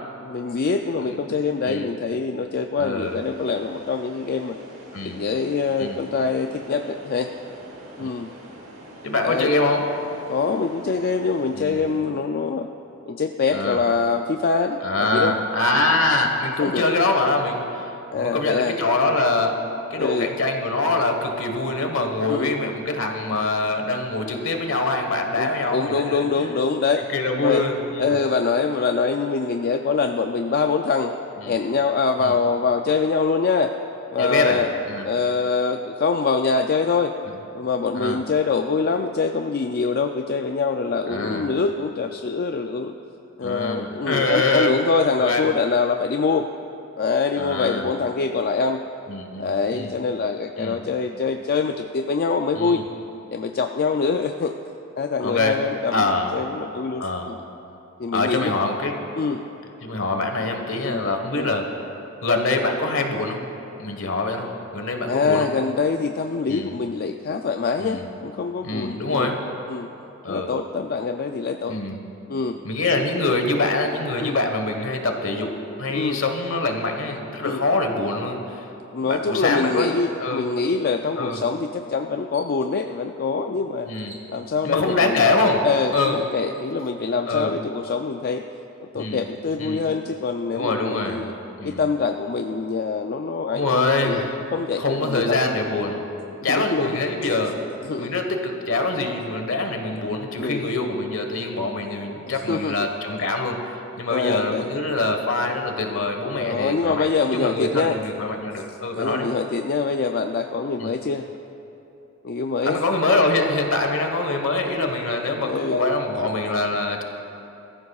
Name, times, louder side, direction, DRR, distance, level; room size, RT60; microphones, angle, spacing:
voice 1, 0.2-4.6 5.0-7.3 8.0-8.3 9.2-9.5 10.3-12.7 13.1-15.3 16.6-16.8 18.1-18.7 20.0-20.3 22.3-22.5 25.4-27.1 27.4-27.6 28.0-31.1 31.5-33.8 34.1-34.7 35.0-37.1 37.5-43.0 43.4-46.5 47.0-48.8 49.4-52.8 53.3-54.5 55.0-57.4 58.0-58.5 59.2-59.4 60.8-61.0 61.4-61.5 65.1-69.3 69.7-69.9 70.3-71.8 72.3-72.6 74.2-74.4 75.9-76.2 77.4-77.6 78.9-83.9 84.3-85.3 85.6-88.4 88.8-91.3 91.6-93.8 94.0-95.4 96.5-97.0 97.9-98.1 100.4-100.8 102.3-102.9 104.1-104.7 106.4-108.0 108.9-111.3 112.2-112.8 115.4-115.8, left 4 dB, 45° left, 5 dB, 0.4 m, -24 dB
voice 2, 2.8-3.2 4.9-5.2 5.8-6.0 8.0-8.1 9.0-9.8 11.5-11.8 13.5-13.8 14.8-17.9 18.2-19.6 19.9-26.5 27.1-28.1 31.4-31.5 32.2-32.3 34.2-35.1 37.9-38.2 41.1-41.5 43.4-44.7 45.2-45.4 47.4-47.9 49.1-49.9 50.6-50.8 52.5-52.8 55.2-55.5 55.9-56.4 57.0-57.3 58.1-59.0 59.8-61.7 62.2-63.4 63.8-65.5 66.5-66.7 67.8-68.1 68.6-69.4 70.2-70.5 71.7-72.0 72.6-75.5 75.8-78.6 79.0-79.9 80.2-80.5 81.2-81.4 83.9-84.2 84.6-85.6 85.9-86.2 87.3-87.5 88.9-89.3 89.6-89.9 90.5-91.2 91.6-91.8 93.5-94.4 94.8-96.0 96.4-97.6 98.0-107.1 107.3-109.3 110.8-110.9 112.6-117.0, left 2 dB, 70° left, 4 dB, 1.4 m, -24 dB
sound 1, 3.0-12.0, right 1 dB, 80° right, 3.4 m, -44 dB
sound 2, 81.3-81.5 81.9-82.0 82.3-82.9 83.9-84.3 85.4-85.5 85.8-86.7, right 4 dB, 35° right, 1.3 m, -42 dB
21.5 x 14.0 x 2.4 m, 2.9 s
head